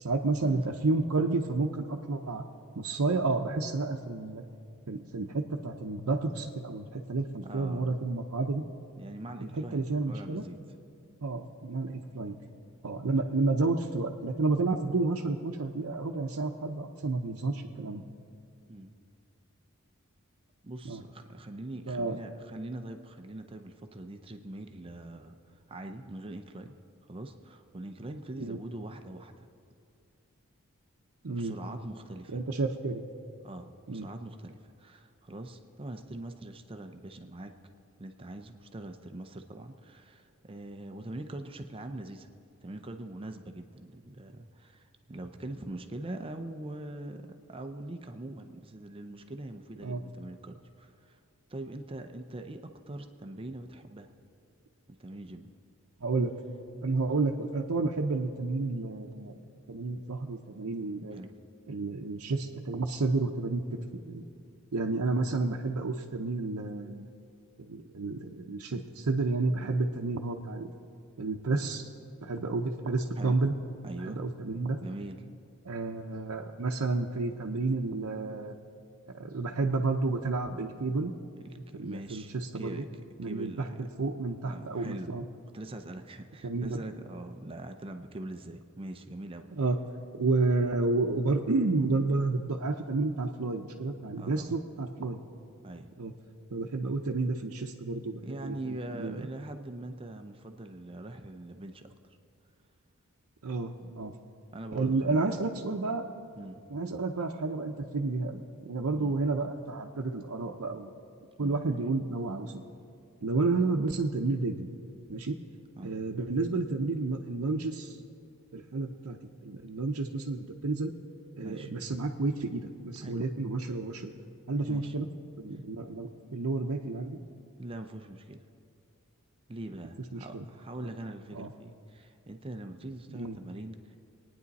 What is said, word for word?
ساعات مثلا بيبقى فيهم كارديو فممكن اطلع نصايه اه بحس لا في ال- في ال- في الحته بتاعت الباتوكس او الحته اللي هي الخلفيه اللي ورا كده اه المقعده دي. يعني مع الحته اللي الانكلاين فيها الوجع المشكله بيزيد. اه مع الانكلاين. اه لما لما تزود في الوقت، لكن لما تلعب في الدنيا عشرة اتناشر دقيقه ربع ساعه بحد اقصى ما بيظهرش الكلام ده. مم. بص، اه خ- خليني خلينا ف خلينا طيب خلينا طيب الفترة دي تريد ميل آه، عادي من غير انكلاين. خلاص. والانكلاين ابتدي مم. يزوده واحدة واحدة وبسرعات مم. مختلفة. انت شايف كده؟ اه، بسرعات مم. مختلفة. خلاص. طبعا ستير ماستر اشتغل يا باشا معاك اللي انت عايزه، اشتغل ستير ماستر طبعا. آه وتمارين الكارديو بشكل عام لذيذة. تمارين الكارديو مناسبة جدا لل... لو بتتكلم في المشكلة أو أو ليك عموما، بس للمشكلة هي مفيدة جدا اه تمارين الكارديو. طيب انت انت ايه اكتر تمرينة بتحبها من تمرين الجيم؟ هقول لك انا هقول لك انا طبعا بحب التمارين ال- تمارين الظهر وتمارين ال- حلو. ال- الشيست، تمارين الصدر وتمارين الكتف. يعني انا مثلا بحب قوي في تمرين ال- ال- ال- الش- الصدر. يعني بحب التمرين اللي هو بتاع ال- البريس، بحب قوي البريس حلو. بالدمبل، بحب ايوه. قوي التمرين ده. جميل. آه مثلا في تمرين ال- آه، بحب برضو بتلعب بالكيبل في الك... ال- في ماشي. الشيست كي... برضو، ك- من من كيبل. تحت لفوق، من تحت اه او من حلو. فوق. كنت لسه اسالك كنت التمرين لسه ده اسالك اه لا هتلعب بكيبل ازاي؟ ماشي، جميل قوي. اه وبرضه عارف التمرين بتاع الفلاي، مش كده؟ بتاع اه طبعا. الجاسترو بتاع الفلاي. ايوه. اه فبحب قوي التمرين ده في الشيست برضه، بحب قوي يعني التمرين آه، ده. الى حد ما انت مفضل رايح للبنش اكتر. اه اه انا برضو ال- انا عايز خليني. اسالك سؤال بقى. مم. انا عايز اسالك بقى في حاجه بقى انت تفيدني بيها قوي، يعني برضه هنا بقى تعتمد الاراء بقى، كل مم. واحد بيقول اللي هو عاوزه. لو انا هلعب مثلا تمرين رجل، ماشي، اه. آه بالنسبه لتمرين الل- اللانجز، في الحاله بتاعتي ال- اللانجز مثلا انت بتنزل آه ماشي. بس معاك ويت في ايدك بس، حلو. وليكن عشرة و10، هل ده فيه ماشي. مشكله في ال- ال- في اللور باك اللي عندي؟ لا مفيش مشكلة. ليه بقى؟ مفيش ه- مشكله. هقول لك انا الفكرة اه في ايه. انت لما بتيجي تشتغل مم. تمارين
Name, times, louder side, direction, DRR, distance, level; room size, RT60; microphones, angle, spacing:
voice 1, 0.0-2.4 2.8-4.4 4.9-8.6 9.5-10.5 11.2-12.4 12.8-18.1 20.8-21.0 21.9-22.2 28.4-28.6 31.2-31.5 32.3-33.0 33.9-34.1 49.8-50.0 56.0-56.3 56.8-59.4 59.7-61.2 61.7-63.6 64.0-64.2 64.7-67.1 67.6-70.7 71.2-71.9 72.2-73.5 74.1-74.8 75.6-78.5 79.1-81.1 81.6-82.8 83.2-85.2 86.4-86.8 89.6-89.8 90.1-95.2 96.0-96.1 96.5-99.3 103.4-104.1 104.7-106.1 106.7-110.9 111.4-112.6 113.2-114.7 115.1-115.4 115.8-118.0 118.5-119.2 119.4-120.9 121.4-124.1 124.5-125.1 125.4-127.2 130.1-130.4 131.3-131.5 133.1-133.4, right 3 dB, 75° right, -1 dB, 0.7 m, -31 dB
voice 2, 7.4-8.1 9.0-10.6 18.7-19.0 20.6-26.7 27.1-29.5 31.3-32.4 33.4-37.5 38.0-42.3 42.6-51.2 51.5-54.1 54.9-55.5 61.1-61.3 73.2-73.5 73.8-74.2 74.8-75.2 81.4-82.9 83.2-83.9 84.4-85.2 85.5-89.5 94.2-94.6 95.6-95.9 98.2-101.9 104.5-105.3 106.4-106.6 109.0-109.1 111.4-111.8 115.8-116.0 121.4-121.7 123.0-123.3 124.7-125.0 127.6-128.4 129.5-134.0, right 1 dB, 25° right, 6 dB, 0.6 m, -43 dB
25.0 x 9.6 x 4.1 m, 2.5 s
head